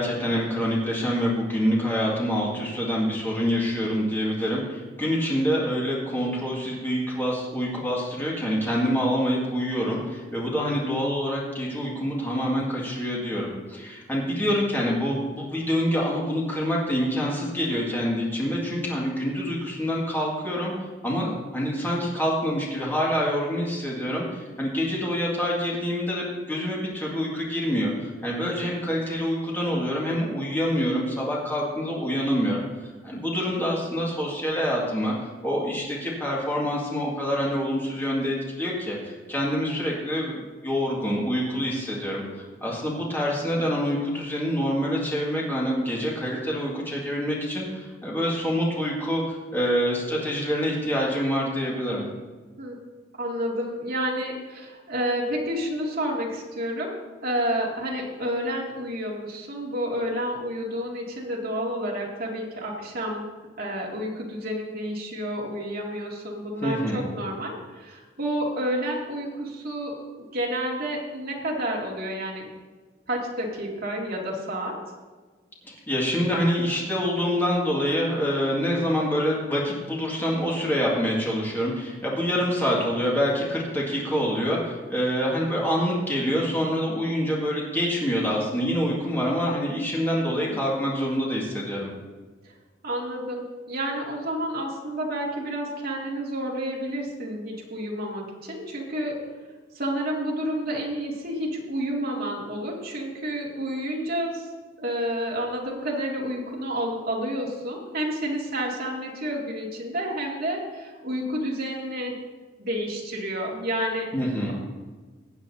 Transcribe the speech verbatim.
Gerçekten hem kronikleşen ve bu günlük hayatımı alt üst eden bir sorun yaşıyorum diyebilirim. Gün içinde öyle kontrolsüz bir uyku bas uyku bastırıyor ki, hani, kendimi alamayıp uyuyorum ve bu da, hani, doğal olarak gece uykumu tamamen kaçırıyor diyorum. Hani, biliyorum ki, hani, bu bu bir döngü ama bunu kırmak da imkansız geliyor kendi içimde. Çünkü, hani, gündüz uykusundan kalkıyorum ama, hani, sanki kalkmamış gibi hala yorgun hissediyorum. Hani, gece de o yatağa girdiğimde de gözüme bir türlü uyku girmiyor. Hani, böylece hem kaliteli uykudan oluyorum hem uyuyamıyorum. Sabah kalktığımda uyanamıyorum. Hani, bu durumda aslında sosyal hayatımı, o işteki performansımı o kadar, hani, olumsuz yönde etkiliyor ki kendimi sürekli yorgun, uykulu hissediyorum. Aslında bu tersine dönen uyku düzenini normale çevirmek ve, hani, gece kaliteli uyku çekebilmek için, hani, böyle somut uyku, eee, stratejilerine ihtiyacım var diyebilirim. Hı, anladım. Yani, eee, peki şunu sormak istiyorum. Eee, hani, öğlen uyuyormuşsun. Bu öğlen uyuduğun için de doğal olarak tabii ki akşam, eee, uyku düzenin değişiyor, uyuyamıyorsun. Hı Bunlar hı. çok normal. Bu öğlen uykusu genelde ne kadar oluyor? Yani kaç dakika ya da saat? Ya, şimdi, hani, işte olduğumdan dolayı, eee, ne zaman böyle vakit bulursam o süre yapmaya çalışıyorum. Ya, bu yarım saat oluyor, belki kırk dakika oluyor. Eee, hani, böyle anlık geliyor, sonra da uyuyunca böyle geçmiyor da aslında. Yine uykum var ama, hani, işimden dolayı kalkmak zorunda da hissediyorum. Anladım. Yani, o zaman aslında belki biraz kendini zorlayabilirsin hiç uyumamak için. Çünkü sanırım bu durumda en iyisi hiç uyumaman olur. Çünkü uyuyunca s eee, anladığım kadarıyla uykunu al alıyorsun. Hem seni sersemletiyor gün içinde hem de uyku düzenini değiştiriyor. Yani, Hı hı.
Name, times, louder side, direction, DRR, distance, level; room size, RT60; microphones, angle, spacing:
voice 1, 0.0-20.7 21.0-32.6 33.0-35.2 35.4-52.0 66.6-67.0 75.9-91.9 114.1-114.5, equal, 10° left, -4 dB, 2.1 m, -26 dB
voice 2, 53.2-56.9 57.2-63.3 63.6-72.5 73.1-74.8 90.3-90.6 92.4-92.5 92.8-99.2 99.7-104.5 104.8-112.2 112.6-114.1, equal, 55° right, -3 dB, 2.5 m, -30 dB
16.0 x 9.6 x 2.8 m, 1.3 s
head